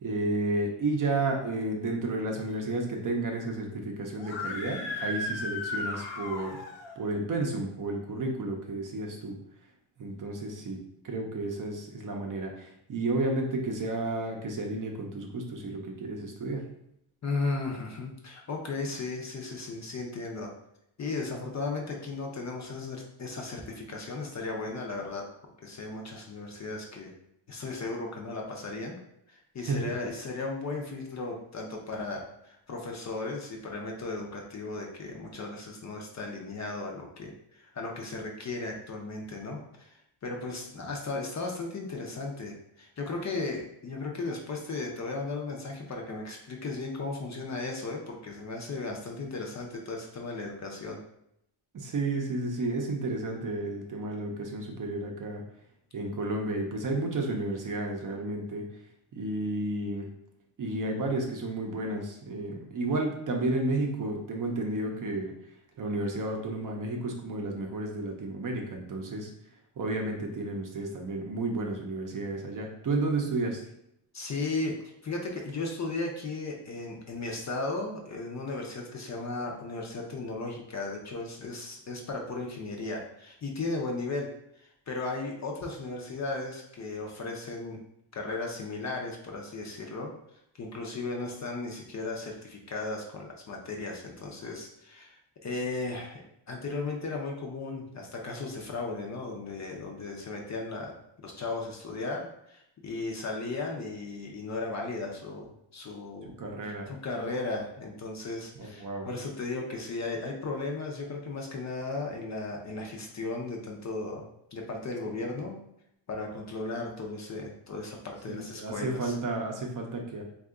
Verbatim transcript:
Eh, y ya eh, dentro de las universidades que tengan esa certificación de calidad, ahí sí seleccionas por, por el pensum o el currículo que decías tú. Entonces sí, creo que esa es, es la manera. Y obviamente que sea, que se alinee con tus gustos y lo que quieres estudiar. Mm, ok, sí, sí, sí, sí, sí, entiendo. Y desafortunadamente aquí no tenemos esa, cer- esa certificación, estaría buena, la verdad, porque sí hay muchas universidades que estoy seguro que no la pasarían. Y sería, y sería un buen filtro tanto para profesores y para el método educativo de que muchas veces no está alineado a lo que, a lo que se requiere actualmente, ¿no? Pero pues nada, está, está bastante interesante. Yo creo que, yo creo que después te, te voy a mandar un mensaje para que me expliques bien cómo funciona eso, ¿eh? Porque se me hace bastante interesante todo ese tema de la educación. Sí, sí, sí, sí, es interesante el tema de la educación superior acá en Colombia. Y pues hay muchas universidades realmente y, y hay varias que son muy buenas. Eh, igual también en México tengo entendido que la Universidad Autónoma de México es como de las mejores de Latinoamérica, entonces obviamente tienen ustedes también muy buenas universidades allá. ¿Tú en dónde estudiaste? Sí, fíjate que yo estudié aquí en, en mi estado, en una universidad que se llama Universidad Tecnológica, de hecho es, es, es para pura ingeniería y tiene buen nivel, pero hay otras universidades que ofrecen carreras similares, por así decirlo, que inclusive no están ni siquiera certificadas con las materias, entonces eh, anteriormente era muy común hasta casos de fraude, ¿no? Donde, donde se metían la- los chavos a estudiar y salían y, y no era válida su, Tu su, carrera. su carrera. Entonces, Oh, por wow. eso te digo que sí, hay, hay problemas, yo creo que más que nada en la, en la gestión de tanto de parte del gobierno para controlar todo ese, toda esa parte de las Sí, hace escuelas. falta, hace falta que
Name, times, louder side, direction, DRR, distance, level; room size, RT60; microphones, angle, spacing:
voice 1, 0.0-6.6 7.0-9.4 10.0-16.6 29.6-29.8 51.7-55.4 55.9-58.6 59.1-60.1 60.6-65.3 65.8-69.3 69.8-73.6 106.3-107.0 108.6-109.1 118.3-120.2, right 2 dB, 40° right, 1 dB, 0.6 m, -32 dB
Screaming, 4.2-7.0, left 2 dB, 70° left, 0.7 m, -35 dB
voice 2, 17.2-20.5 21.0-25.3 25.6-27.1 27.5-29.0 29.3-51.0 74.1-74.8 75.0-84.3 84.6-87.8 88.1-90.1 90.6-96.2 96.5-106.3 106.9-114.2 114.5-115.6 116.1-119.2, left 3 dB, 35° left, 1 dB, 0.5 m, -36 dB
2.7 x 2.3 x 3.6 m, 0.76 s
cardioid pair, 115°, 49 cm